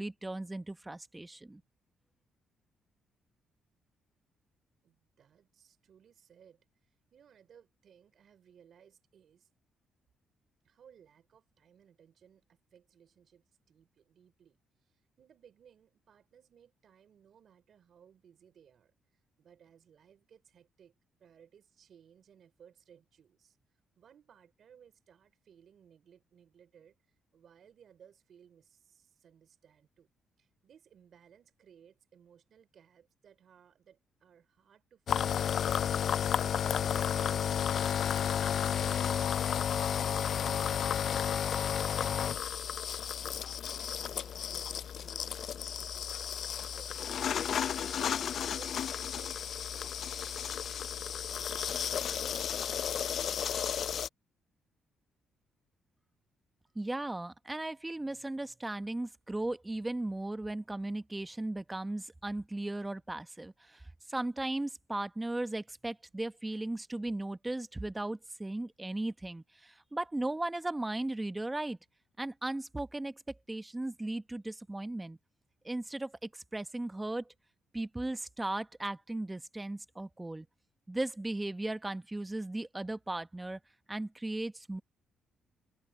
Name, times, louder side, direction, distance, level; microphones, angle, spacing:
voice 1, 0.0-1.6 56.7-63.8 64.1-71.8 72.2-75.2 75.6-77.2 77.7-80.5 80.9-83.6 83.9-84.8, right 2 dB, 15° right, 1.2 m, -37 dB
voice 2, 4.8-9.5 10.6-18.9 19.4-20.9 21.2-23.6 24.0-30.1 30.4-35.9 41.3-47.3 47.9-53.4 53.7-53.9, right 8 dB, 60° right, 3.5 m, -61 dB
sound 1, 35.1-54.1, left 8 dB, 60° left, 0.4 m, -32 dB
cardioid pair, 90°, 0 cm